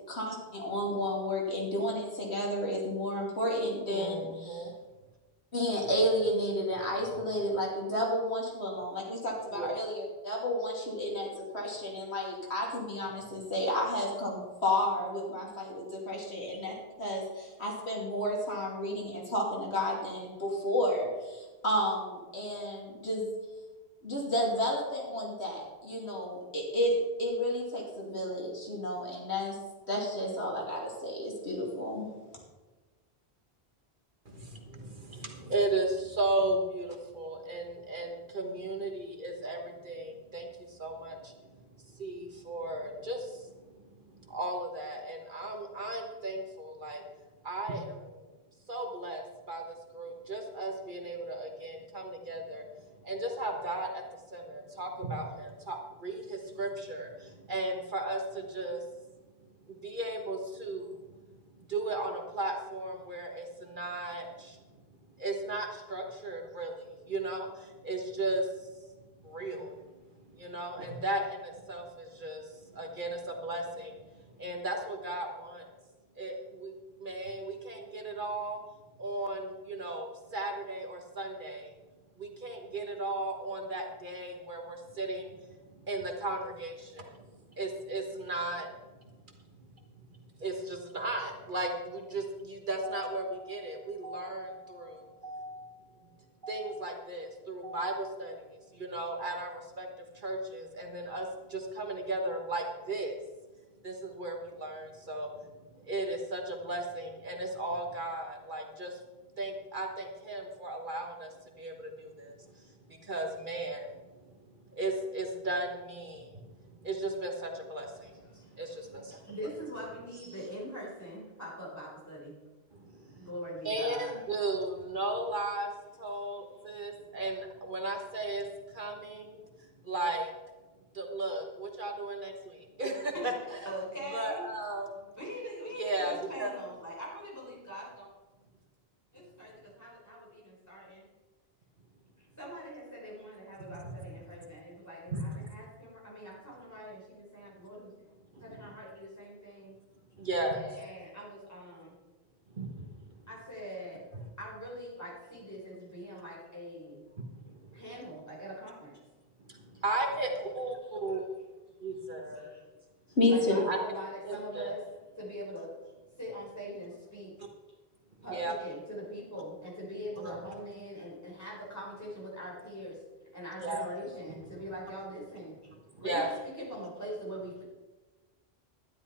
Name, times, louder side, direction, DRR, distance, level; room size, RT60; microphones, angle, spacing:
voice 1, 0.1-4.7 5.5-23.2 24.0-29.6 29.9-32.1 163.2-163.5, left 1 dB, 85° left, -2 dB, 3.1 m, -31 dB
voice 2, 3.9-4.7 9.5-9.7 34.2-41.3 41.9-47.0 47.4-48.2 48.7-52.7 53.0-54.0 54.3-58.8 59.7-61.0 61.6-64.6 65.2-68.7 69.2-69.9 70.3-74.1 74.4-75.7 76.1-76.7 77.0-78.6 79.0-81.7 82.2-85.4 85.8-88.7 90.3-95.8 96.4-99.9 100.1-103.1 103.8-105.3 105.7-109.0 109.4-113.9 114.2-114.3 114.7-116.5 116.8-119.4 122.7-123.3 123.6-125.7 126.0-129.4 129.8-130.3 130.9-133.3 134.1-135.0 135.8-136.5 143.8-143.9 145.1-145.5 148.3-148.6 150.2-150.6 152.6-153.1 157.2-157.8 159.5-161.2 161.8-162.4 163.7-163.8 164.2-164.7 168.3-168.5 170.2-170.4 173.6-173.8 175.9-176.3, right 2 dB, 50° right, 2 dB, 1.5 m, -36 dB
voice 3, 118.1-118.6 119.1-122.4 123.1-124.2 124.9-125.0 126.2-126.3 133.1-133.4 133.6-134.5 135.2-138.0 139.1-141.1 142.2-147.9 148.4-149.7 150.6-151.9 153.3-154.1 154.4-157.0 157.7-159.0 159.7-159.8 160.2-161.4 162.1-162.7 163.3-164.8 165.2-165.7 166.2-167.4 168.2-173.0 173.3-175.6 176.0-177.6, equal, 15° left, -4 dB, 4.4 m, -43 dB
12.0 x 11.0 x 4.3 m, 1.2 s
omnidirectional pair, 1.1 m